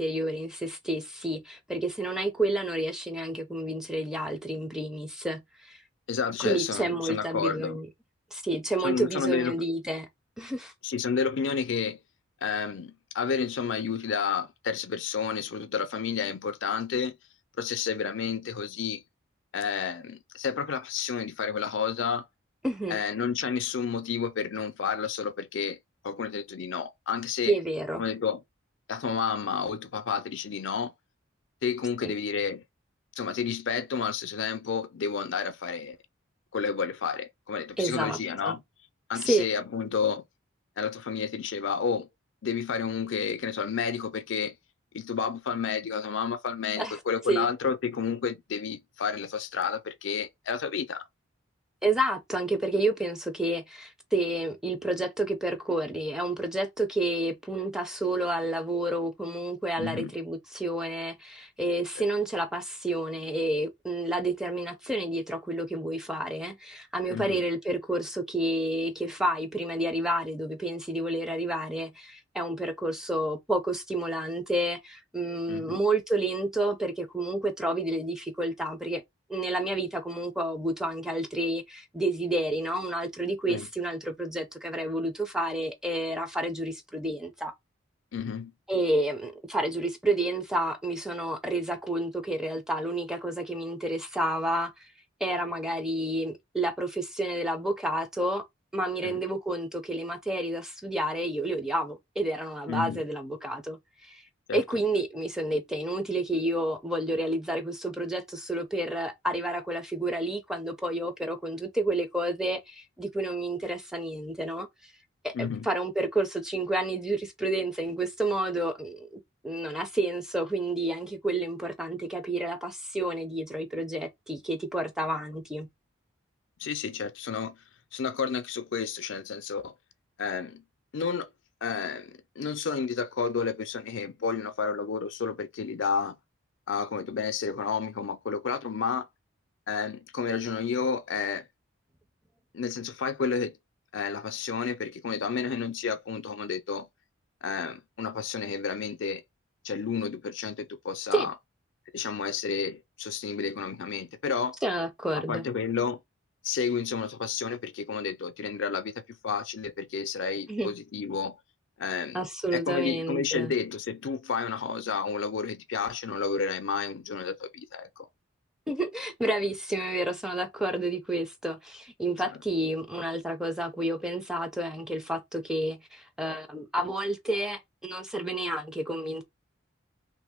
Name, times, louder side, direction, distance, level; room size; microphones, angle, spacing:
voice 1, 0.0-5.8 6.4-7.9 8.3-10.1 10.4-10.7 22.6-23.0 27.5-28.0 32.0-32.1 37.8-38.6 39.1-39.5 46.8-47.0 47.3-47.5 51.8-79.0 79.3-87.5 88.7-94.9 95.2-98.4 98.7-104.2 104.5-114.7 115.2-119.1 119.4-125.7 151.1-151.3 154.6-155.4 160.5-160.7 162.1-163.5 168.7-179.2, right 1 dB, 5° right, 0.4 m, -30 dB
voice 2, 6.1-7.8 8.8-9.6 10.8-12.0 12.4-17.2 17.6-19.0 19.5-22.3 22.9-25.8 26.0-27.6 27.9-28.4 28.9-30.9 31.6-32.6 33.2-36.0 36.5-38.6 39.1-40.3 40.8-42.1 42.4-44.6 44.9-51.0 59.8-60.1 67.1-67.4 75.5-75.8 83.5-83.7 88.1-88.5 99.0-99.2 102.7-103.0 104.5-104.6 115.3-115.7 126.6-127.6 127.9-129.7 130.2-130.6 130.9-131.3 131.6-136.2 136.7-139.1 139.7-141.4 142.5-143.6 143.9-146.9 147.4-149.2 149.6-151.3 151.9-154.6 155.2-156.0 156.4-161.4 161.8-162.2 162.5-168.1, left 6 dB, 70° left, 0.4 m, -31 dB
2.9 x 2.6 x 3.5 m
head